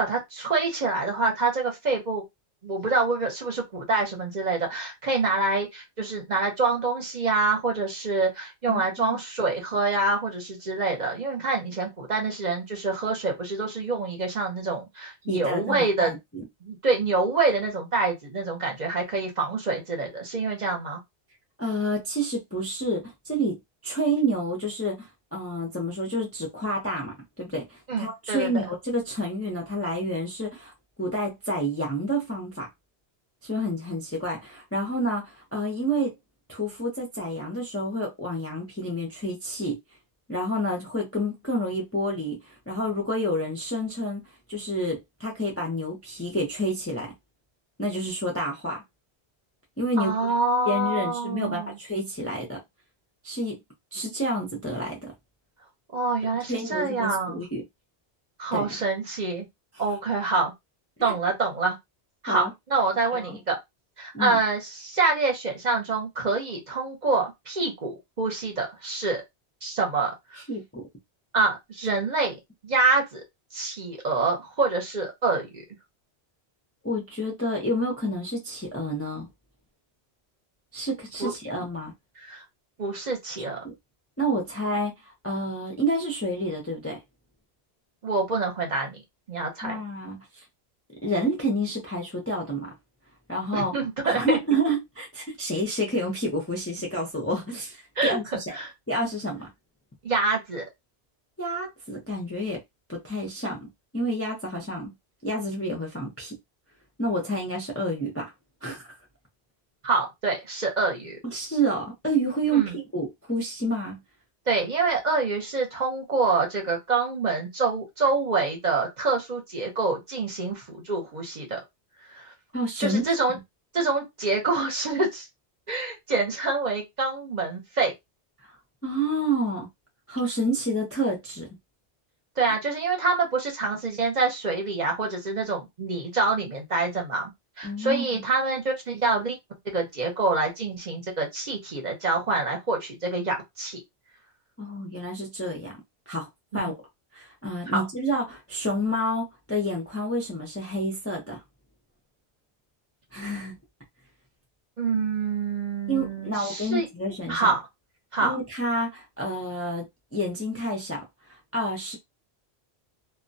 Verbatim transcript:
把它吹起来的话，它这个肺部我不知道是不是古代什么之类的，可以拿来就是拿来装东西呀，或者是用来装水喝呀，或者是之类的。因为你看以前古代那些人就是喝水不是都是用一个像那种牛胃的，对，牛胃的那种袋子，那种感觉还可以防水之类的，是因为这样吗？呃，其实不是，这里吹牛就是，嗯、呃，怎么说，就是指夸大嘛，对不对？它嗯，对对对。吹牛这个成语呢，它来源是古代宰羊的方法，是不是很很奇怪？然后呢，呃，因为屠夫在宰羊的时候会往羊皮里面吹气，然后呢会更更容易剥离。然后如果有人声称就是他可以把牛皮给吹起来，那就是说大话。因为牛皮坚韧是没有办法哦吹起来的，是一是这样子得来的。哦，原来是吹牛这这个俗样。语，好对，神奇。OK，好，懂了懂了。好，好，那我再问你一好，个，嗯，呃，下列选项中可以通过屁股呼吸的是什么屁股。啊？人类、鸭子、企鹅或者是鳄鱼？我觉得有没有可能是企鹅呢？是是不，企鹅吗？不是企鹅。那我猜，呃，应该是水里的，对不对？我不能回答你，你要猜。那人肯定是排除掉的嘛。然后，对，谁谁可以用屁股呼吸？谁告诉我？第二是谁？第二是什么？鸭子。鸭子感觉也不太像，因为鸭子好像鸭子是不是也会放屁？那我猜应该是鳄鱼吧？好，对，是鳄鱼。哦是哦，鳄鱼会用屁嗯。股呼吸吗？对，因为鳄鱼是通过这个肛门周周围的特殊结构进行辅助呼吸的，好就是神奇这种这种结构是简称为肛门肺。哦，好神奇的特质。对啊，就是因为他们不是长时间在水里啊，或者是那种泥沼里面待着嘛，所以哦，他们就是要利用这个结构来进行这个气体的交换，来获取这个氧气。哦，原来是这样。好，换嗯，我。呃，你好。知不知道熊猫的眼眶为什么是黑色的？因为嗯，那我给是。你几个选项，好，因为好。它呃眼睛太小，二是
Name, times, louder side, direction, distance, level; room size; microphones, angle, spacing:
voice 1, 0.0-2.2 2.6-16.1 16.6-21.0 27.9-28.6 50.0-51.8 55.9-57.4 58.4-59.5 59.8-60.5 61.0-61.8 62.2-63.6 64.0-69.2 69.6-70.4 71.3-72.4 72.6-73.2 73.5-75.6 81.2-81.3 82.2-82.4 82.8-83.6 88.0-89.0 89.3-89.8 93.5-94.4 98.0-98.7 100.0-100.6 109.8-111.2 112.5-112.8 114.5-121.6 122.1-122.3 122.8-123.4 123.7-125.3 125.7-127.9 132.4-137.3 137.6-139.4 139.7-143.8 146.5-146.7 147.7-147.8 154.8-156.9 157.3-157.6 158.1-158.4, right 3 dB, 45° right, 0.8 m, -26 dB
voice 2, 8.7-9.2 15.3-16.4 21.6-30.7 31.0-32.7 33.4-36.1 36.5-39.8 40.3-44.2 44.5-47.1 47.8-48.8 49.8-50.2 50.7-52.6 53.2-53.6 53.9-55.1 56.5-57.6 58.5-58.7 61.0-61.1 62.3-62.5 63.1-63.4 64.1-64.4 70.5-70.8 76.8-79.3 80.7-81.9 83.6-83.7 84.2-87.0 89.6-90.4 91.0-92.7 93.3-93.7 94.0-98.5 98.9-99.5 101.4-102.6 102.9-104.9 105.2-106.4 107.0-108.3 108.6-108.8 111.2-114.0 122.5-123.4 128.8-129.7 130.1-131.5 137.6-138.2 144.6-145.8 146.1-146.3 146.5-146.7 147.1-151.4 153.1-153.5 155.9-157.5 158.2-162.0, right 1 dB, 20° left, 0.4 m, -29 dB
2.2 x 2.1 x 2.6 m
omnidirectional pair, 1.1 m